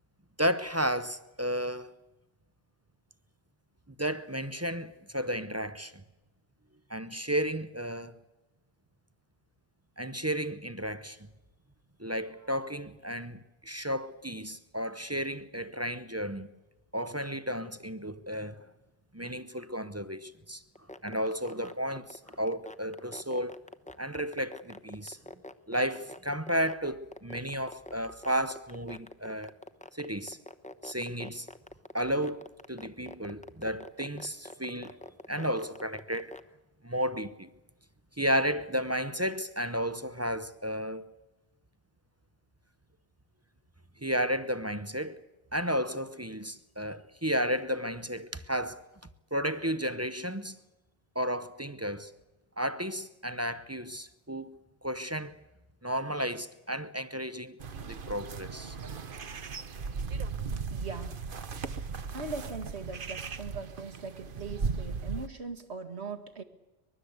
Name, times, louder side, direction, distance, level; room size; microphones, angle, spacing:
voice 1, 0.4-1.9 3.9-6.0 6.9-8.1 10.0-11.2 12.0-16.5 16.9-18.6 19.1-20.6 21.0-23.5 24.0-25.2 25.7-29.5 29.9-30.4 30.8-31.5 31.9-36.4 36.8-37.5 38.2-41.1 44.0-45.2 45.5-48.8 49.3-50.6 51.1-52.1 52.6-54.6 54.8-55.3 55.8-57.5 57.8-58.7, equal, 15° right, 0.9 m, -33 dB
sound 1, 20.7-36.4, left 1 dB, 5° left, 1.0 m, -44 dB
sound 2, 57.6-65.3, right 5 dB, 55° right, 1.1 m, -37 dB
voice 2, 60.7-61.2 62.1-66.4, right 4 dB, 85° right, 2.3 m, -40 dB
23.5 x 21.5 x 8.2 m
omnidirectional pair, 1.1 m